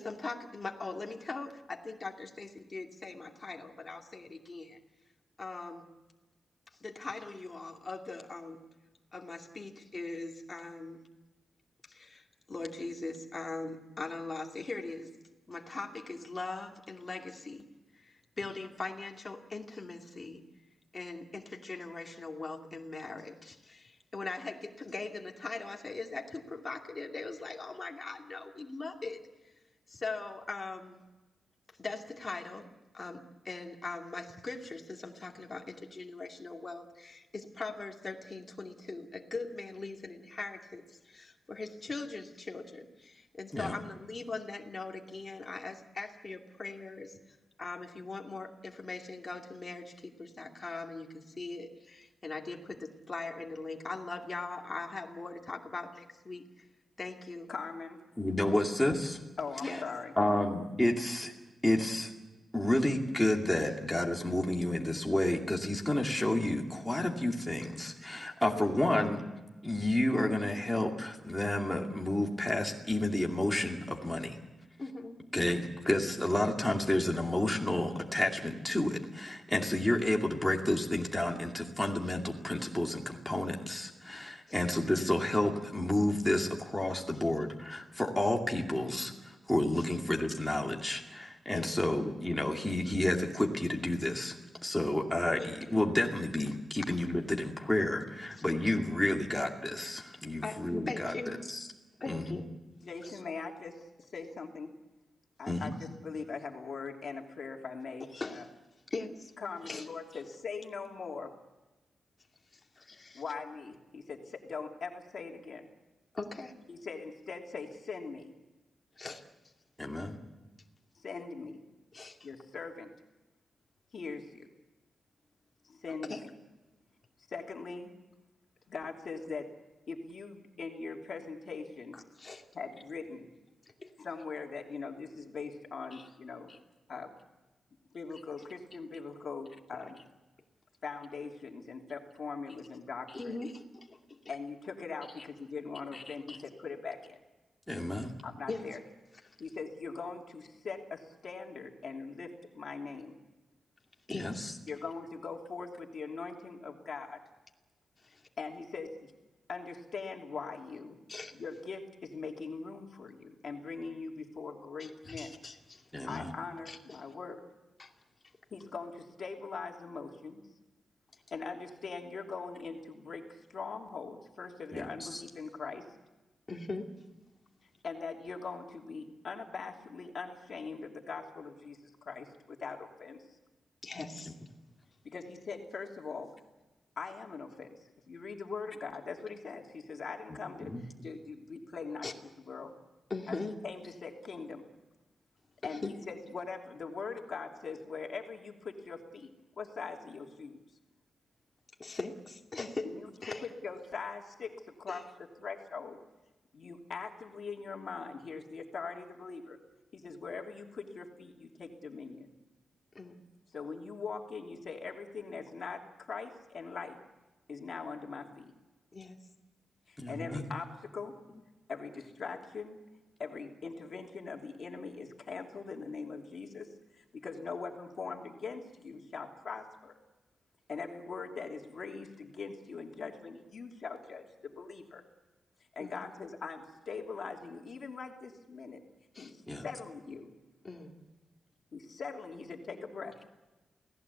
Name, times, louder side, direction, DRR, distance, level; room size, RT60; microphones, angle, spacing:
voice 1, 0.0-4.8 5.4-5.9 6.8-8.6 9.1-11.0 11.9-15.1 15.5-17.7 17.9-20.4 20.9-29.2 29.9-31.0 31.8-32.7 32.9-47.2 47.6-56.4 57.0-57.5 59.6-59.8 68.4-68.6 74.8-75.2 84.5-84.6 89.7-89.9 91.5-91.7 95.4-95.8 100.4-101.4 102.0-102.5 103.0-103.2 108.1-108.5 108.9-109.3 109.6-109.9 112.8-113.2 116.1-116.5 119.0-119.2 121.9-122.3 126.1-126.2 132.2-132.4 133.8-133.9 135.9-136.0 136.5-136.6 143.1-144.2 145.2-145.3 145.9-146.4 148.5-148.6 154.1-154.5 158.1-158.2 161.1-161.3 164.8-165.8 166.7-166.8 167.8-167.9 176.5-176.9 183.8-184.3 192.0-192.1 193.1-193.5 195.7-196.0 201.8-202.9 203.2-203.4 204.9-205.0 212.9-213.2 218.9-219.2 235.8-236.1 239.1-239.3 240.6-240.9, left 3 dB, 30° left, 1 dB, 2.6 m, -41 dB
voice 2, 57.5-58.0 59.4-60.1 102.8-104.7 105.4-108.4 109.4-111.3 113.1-115.7 116.7-118.3 120.9-121.6 122.2-122.9 123.9-124.5 125.6-126.3 127.3-127.9 128.7-129.5 129.9-132.0 132.5-133.3 134.0-136.5 136.9-137.1 137.9-140.0 140.8-143.4 144.3-147.2 148.2-148.8 149.4-153.2 154.7-157.2 158.4-158.9 159.5-161.0 161.3-165.3 166.1-167.4 168.5-170.4 171.3-175.8 177.8-183.2 185.0-186.3 187.0-187.7 188.1-192.1 192.5-192.7 193.6-194.6 195.6-199.3 199.6-200.6 202.8-203.1 203.6-204.5 204.8-205.0 205.4-206.0 206.5-209.6 209.9-212.3 213.5-215.8 216.1-217.0 217.5-218.5 219.9-220.7 220.9-221.1 221.7-222.8 223.2-226.7 226.9-229.9 230.7-235.0 235.7-238.8 239.2-239.3 239.6-240.3 241.7-243.1, left 5 dB, 55° left, 2 dB, 2.9 m, -41 dB
voice 3, 58.2-59.2 60.2-61.3 61.6-62.1 62.5-69.2 69.6-74.4 75.3-94.4 94.6-101.1 101.5-101.6 102.1-102.4 105.5-105.7 119.8-120.2 147.7-148.1 154.1-154.5 165.9-166.3 174.7-175.2 190.6-190.8 220.0-220.5 239.5-239.6, left 1 dB, 5° left, 0 dB, 2.5 m, -30 dB
28.5 x 18.0 x 8.3 m, 1.1 s
wide cardioid pair, 140°, 0 cm